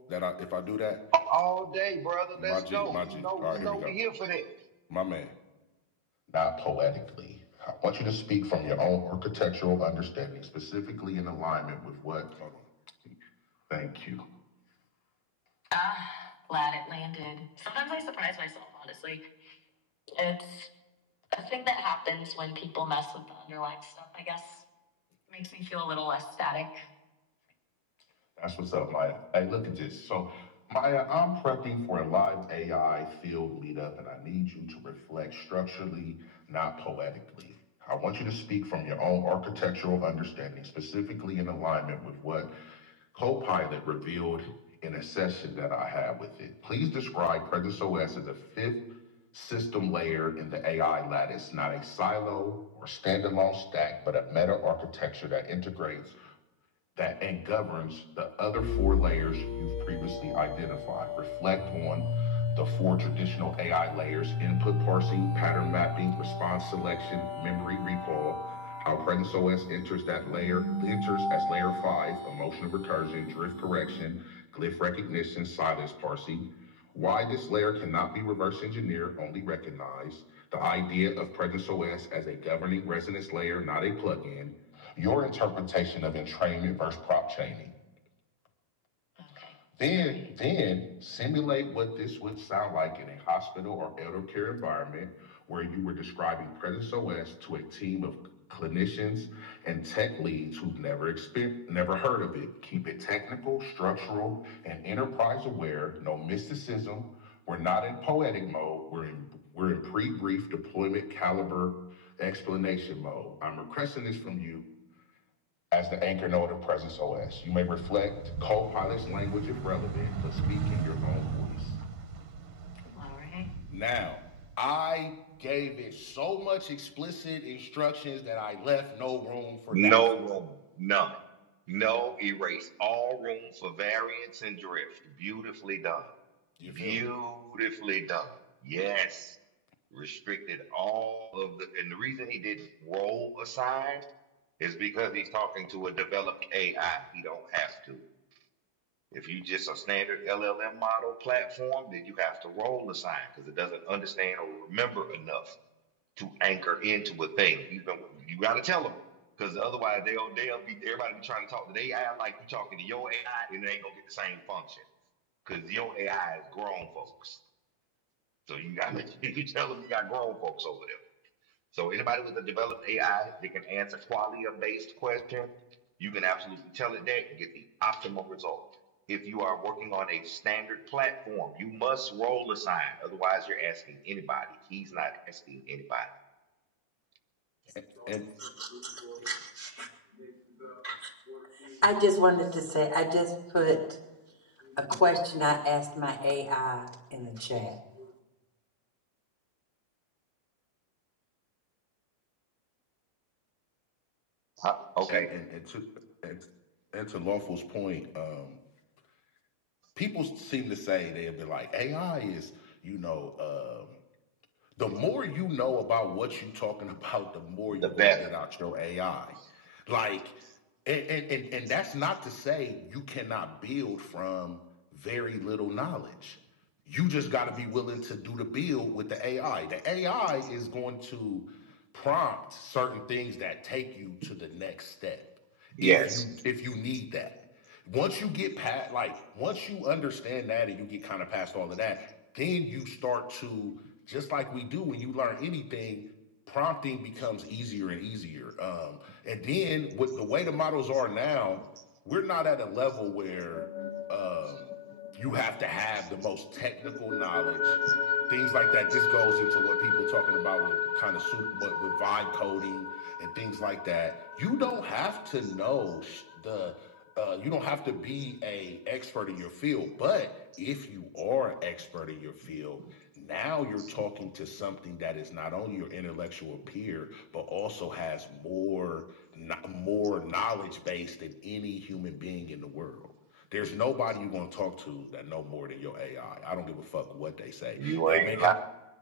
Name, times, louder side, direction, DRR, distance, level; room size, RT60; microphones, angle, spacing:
voice 1, 0.1-1.0 2.4-3.9 4.9-5.4 6.3-12.6 13.1-13.3 13.7-14.3 15.7-19.6 20.1-20.7 21.3-24.6 25.3-26.9 28.4-44.5 44.8-48.8 49.3-56.4 57.0-87.7 89.2-98.2 98.5-114.8 115.7-121.8 122.9-124.2 124.6-130.0 136.6-137.0 188.1-188.3 205.1-205.9 206.2-206.4 206.9-208.6 210.0-214.0 214.8-220.5 220.9-224.6 224.9-226.4 226.9-235.2 235.6-237.4 237.7-243.8 244.1-246.0 246.5-251.6 252.1-253.7 254.1-254.7 255.1-257.8 258.3-266.9 267.2-283.0 283.3-288.5, left 7 dB, 65° left, 6 dB, 1.8 m, -33 dB
voice 2, 1.1-4.5 129.7-131.2 131.7-136.1 136.7-138.3 138.6-139.4 139.9-144.0 144.6-148.0 149.1-155.6 156.2-158.9 159.4-164.8 165.5-167.4 168.5-171.0 171.7-175.5 176.0-178.6 179.1-186.1 204.6-205.3 217.7-218.3 235.7-236.2 257.9-258.0 287.8-288.5, right 10 dB, 80° right, 10 dB, 2.3 m, -32 dB
sound 1, 58.6-74.0, left 5 dB, 30° left, 1.1 m, -33 dB
sound 2, 116.8-124.9 125.3-126.5, right 5 dB, 65° right, 1.5 m, -36 dB
voice 3, 188.0-189.9 190.2-190.3 190.6-194.0 194.6-198.1, left 1 dB, 45° left, 3 dB, 0.6 m, -29 dB
sound 3, 253.4-256.2 256.6-266.0, left 9 dB, 80° left, 1.2 m, -31 dB
22.5 x 10.5 x 6.1 m, 1.1 s
omnidirectional pair, 3.5 m